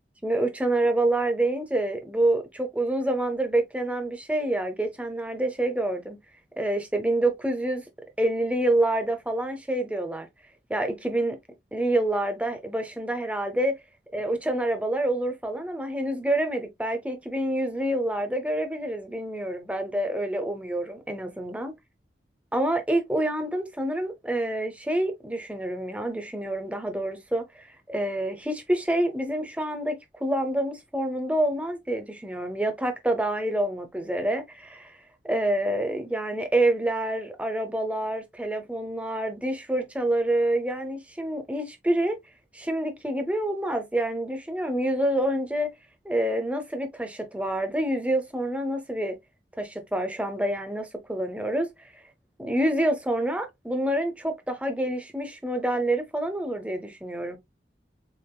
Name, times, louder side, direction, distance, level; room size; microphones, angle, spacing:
voice 1, 0.2-6.2 6.6-7.8 8.2-10.3 10.7-11.4 11.7-13.8 14.1-21.7 22.5-35.0 35.2-42.2 42.5-45.7 46.0-49.2 49.6-51.7 51.9-52.0 52.4-57.4, right 1 dB, 5° right, 0.7 m, -27 dB
6.7 x 2.5 x 2.2 m
head